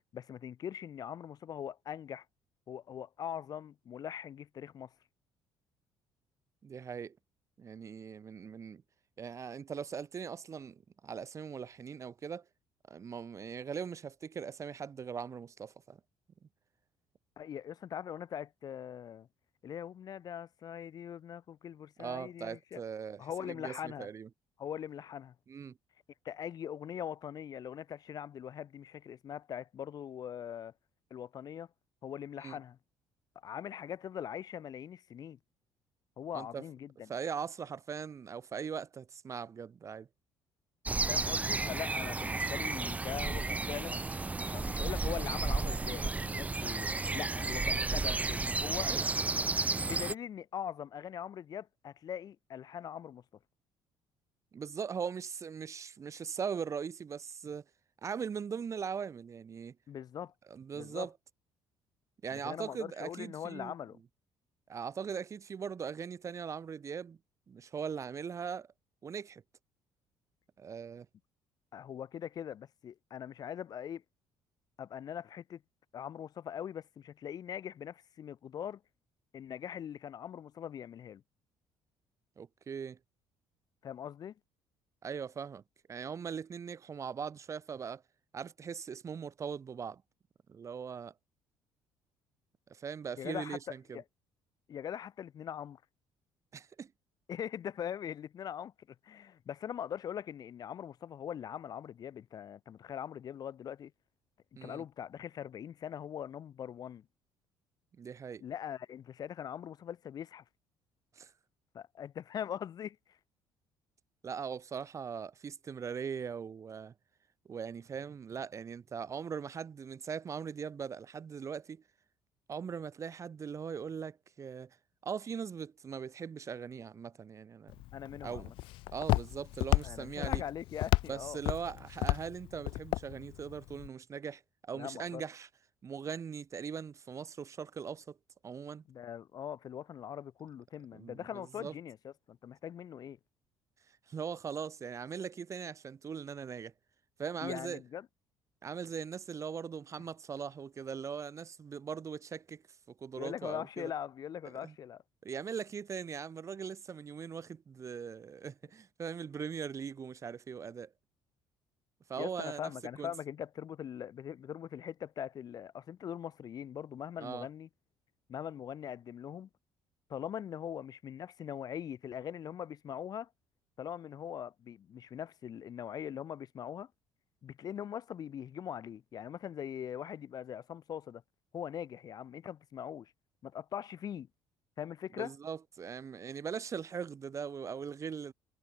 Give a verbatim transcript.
بس ما تنكرش ان عمرو مصطفى هو انجح، هو هو اعظم ملحن جه في تاريخ مصر. دي حقيقة. يعني من من يعني انت لو سألتني اصلا على اسامي ملحنين او كده، ما- يعني غالبا مش هفتكر اسامي حد غير عمرو مصطفى فعلا. يا اصلا انت عارف الاغنيه بتاعت آه، اللي هي وبنادى على الصعيدي وابن اخوك اه، البورسعيدي بتاعت مش- آه، هو حسين اللي الجسمي ملحنها. تقريبا. هو اللي ملحنها. امم. انت اي اغنيه وطنيه، الاغنيه بتاعت شيرين عبد الوهاب دي مش فاكر اسمها، بتاعت برضو آه، الوطنيه، هو اللي امم. ملحنها. عامل حاجات تفضل عايشه ملايين السنين. هو انت في عظيم جدا. في اي عصر حرفيا او في اي وقت هتسمعها بجد عادي. فاهم قصدي؟ فلا انا بالنسبه لي ده هو كان فعلا، مش هقول لك هو اللي عمل عمرو دياب بس، لا هو كان سبب في ان هو، بدليل ان اعظم اغاني عمرو دياب هتلاقي الحان عمرو مصطفى. بالظبط، هو مش مش مش السبب الرئيسي بس عامل من ضمن العوامل يعني. بالظبط بالظبط. بالظبط. يعني لكن انا ما اعتقد اقدرش اقول اكيد ان هو اللي في عمله. اعتقد اكيد في برضه اغاني تانية لعمرو دياب مش هو اللي عاملها ونجحت. آه. هو كده كده، بس انا مش عايز ابقى ايه، ابقى ان انا في حته عمرو مصطفى قوي، بس مش هتلاقيه ناجح بنفس مقدار النجاح اللي كان عمرو مصطفى بيعملها له. اوكي. فاهم قصدي؟ ايوه فاهمك، يعني هما الاتنين نجحوا مع بعض شوية فبقى عارف تحس اسمهم مرتبط ببعض، اللي هو فاهم بقى يا في جدع حتى ريليشن كده. يا, يا جدع حتى الاثنين عمرو. ايه ده، فاهم؟ الاثنين عمرو. بس انا ما اقدرش اقول لك ان ان عمرو مصطفى هو اللي عمل عمرو دياب. انت انت متخيل عمرو دياب لغايه دلوقتي، انت بقاله امم. بتاع داخل في أربعين سنه هو نمبر واحد. دي حقيقة. لا انت ساعتها كان عمرو مصطفى لسه بيزحف. فانت فاهم قصدي؟ لا هو بصراحة في استمرارية و... ويعني فاهم، لا يعني انت عمر ما حد من ساعة ما عمرو دياب بدأ لحد دلوقتي عمر ما تلاقي حد اللي هو يقول لك اه آه، في ناس بت... ما بتحبش اغانيه عامة يعني انا، انا منهم او عامه. اه بالظبط اللي هو مش انا مش سميع هضحك ليك. عليك يعني، بس اه. اللي هو ه- هل انت ما بتحبش اغانيه تقدر تقول انه مش ناجح او لا مش ما اقدرش. انجح مغني تقريبا في مصر والشرق الاوسط عموما؟ ده اه في الوطن العربي كله تما، ده دخل موسوعه بالظبط. جينيوس يا اسطى، انت محتاج منه ايه؟ اللي هو خلاص يعني اعمل لك ايه تاني عشان تقول ان انا ناجح؟ فاهم؟ عامل يعني زي بجد. عامل زي الناس اللي هو برضه محمد صلاح وكده، اللي هو ناس ب- برضه بتشكك في يقول لك ما قدراته او بيعرفش كده. يلعب، يقول لك ما بيعرفش يلعب. يعمل لك ايه تاني يا عم؟ الراجل لسه من يومين واخد فاهم البريمير ليج ومش عارف ايه واداء. يا اسطى انا فهو نفس فاهمك، انا فاهمك. الكونسيبت. انت بتربط ال... بت- بتربط الحته بتاعت ال... اصل انت دول مصريين برضو، مهما اه. المغني مهما المغني قدم لهم، طالما ان هو مش من نفس نوعيه الاغاني اللي هم بيسمعوها، طالما من هو بي... مش من نفس ال- النوعيه اللي هم بيسمعوها، بتلاقي ان هم اصلا بي... بيهجموا عليه. يعني مثلا زي واحد يبقى زي عصام صاصا ده، هو ناجح يا عم، انت ما بتسمعوش، ما تقطعش فيه. فاهم الفكره؟ بالظبط، يعني يعني بلاش الحقد ده او الغل ده.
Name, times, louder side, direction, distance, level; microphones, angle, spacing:
voice 1, 0.1-2.2 2.7-4.9 17.4-19.3 19.6-22.8 23.2-24.1 24.6-25.3 26.2-30.7 31.1-31.7 32.0-32.8 33.4-35.4 36.2-37.1 41.1-44.0 44.4-46.9 47.1-48.9 49.8-53.2 59.9-60.3 60.7-61.1 62.3-64.0 71.7-74.0 74.8-75.6 75.9-78.8 79.3-81.2 83.8-84.3 93.2-93.6 93.9-94.0 94.7-95.8 97.3-98.7 99.0-103.9 104.6-107.0 108.4-110.4 111.7-113.0 127.9-128.5 129.8-131.4 134.7-135.2 138.9-143.2 147.4-148.1 153.2-155.0 162.2-167.7 168.3-169.5 170.1-173.3 173.8-176.9 177.4-181.2 181.5-183.1 183.4-184.3 184.8-185.3, left 9 dB, 50° left, 4.5 m, -42 dB
voice 2, 6.6-7.2 7.6-8.8 9.2-12.4 12.9-16.0 22.0-24.3 25.5-25.8 32.4-32.6 36.3-36.6 37.1-40.1 48.8-49.0 54.5-57.6 58.0-59.8 60.5-61.1 62.2-63.7 64.7-67.2 67.5-68.7 69.0-69.4 70.6-71.1 82.4-83.0 85.0-85.6 85.9-88.0 88.3-90.0 90.5-91.1 92.7-94.0 96.5-96.9 104.6-104.8 108.0-108.4 111.2-111.3 114.2-116.9 117.5-121.8 122.5-124.7 125.0-127.7 128.2-128.5 128.9-130.4 131.1-134.4 134.7-135.5 135.8-138.2 138.4-138.8 140.9-141.7 144.1-146.7 147.2-147.8 148.6-152.6 153.0-153.9 154.6-154.7 155.2-160.9 162.1-162.7 163.0-163.1 167.2-167.5 185.2-188.3, right 6 dB, 35° right, 3.8 m, -40 dB
sound 1, 40.8-50.1, right 3 dB, 15° right, 3.2 m, -32 dB
Walk footsteps, 127.7-133.9, left 18 dB, 80° left, 1.5 m, -33 dB
cardioid pair, 115°, 9 cm